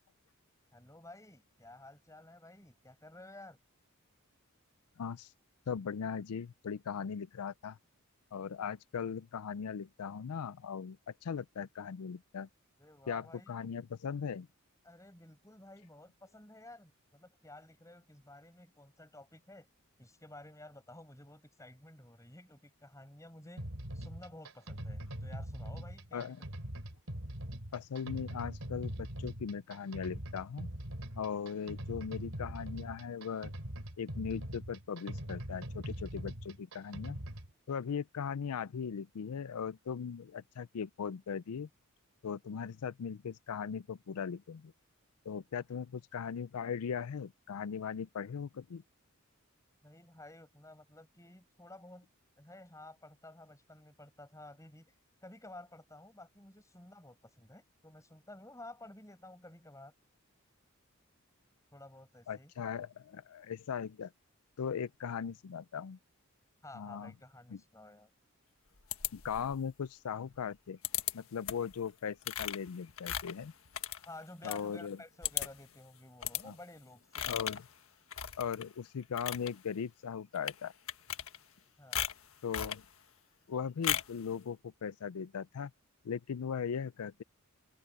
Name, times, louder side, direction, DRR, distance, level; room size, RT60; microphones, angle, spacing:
voice 1, 0.7-3.6 12.8-13.6 14.8-19.7 20.0-23.7 23.9-26.5 49.8-52.1 52.4-54.9 55.2-59.9 61.7-62.5 66.6-68.1 74.0-77.3 81.8-82.1, left 1 dB, 15° left, 6.5 m, -53 dB
voice 2, 5.0-5.3 5.7-7.8 8.3-12.5 13.1-14.5 26.1-26.4 27.7-30.7 31.1-33.5 34.0-37.2 37.7-41.7 42.2-44.7 45.3-48.8 62.3-64.1 64.6-66.0 66.8-67.1 67.5-67.6 69.1-70.8 71.1-73.5 74.4-75.0 76.4-76.5 77.3-77.6 78.4-80.7 82.4-82.8 83.5-85.7 86.0-87.2, left 7 dB, 85° left, 0.4 m, -39 dB
sound 1, 23.6-37.5, right 1 dB, 70° right, 3.5 m, -42 dB
sound 2, 68.9-69.6 70.8-71.1 71.5-71.7 72.2-74.6 74.9-75.0 75.2-75.7 76.2-76.4 77.1-77.7 78.1-78.7 79.0-79.5 80.4-80.6 80.9-81.6 81.9-82.8 83.8-84.2, left 11 dB, 70° left, 1.5 m, -36 dB
open air
head